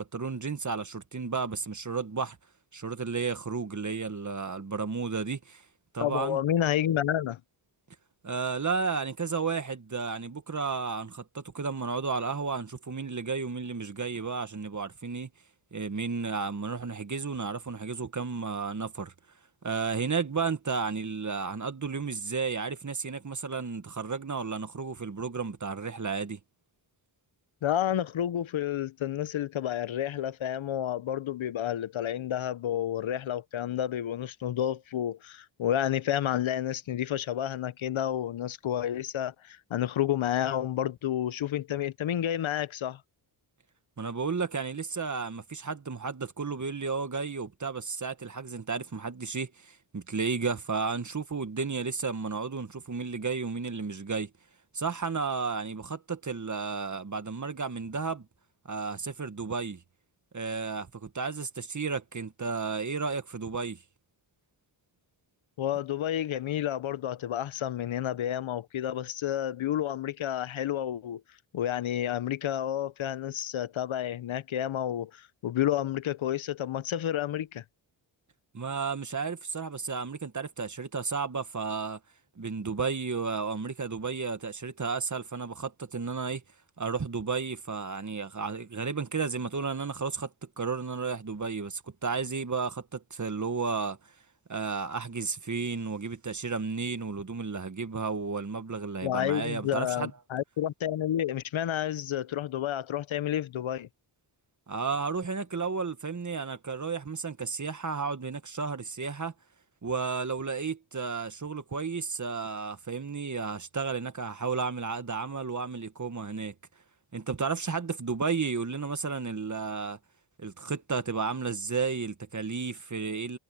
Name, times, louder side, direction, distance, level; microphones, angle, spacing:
voice 1, 0.0-2.4 2.7-5.6 5.9-6.4 8.2-15.3 15.7-19.1 19.6-26.4 44.0-54.3 54.7-58.2 58.6-59.8 60.3-63.8 78.5-82.0 82.4-86.4 86.8-90.3 90.6-94.0 94.5-100.1 104.7-109.3 109.8-116.5 117.1-120.0 120.4-123.4, right 5 dB, 40° right, 1.6 m, -33 dB
voice 2, 6.0-7.4 27.6-43.0 65.6-71.2 71.5-77.6 99.0-103.9, left 11 dB, 75° left, 0.9 m, -30 dB
cardioid pair, 65°, 47 cm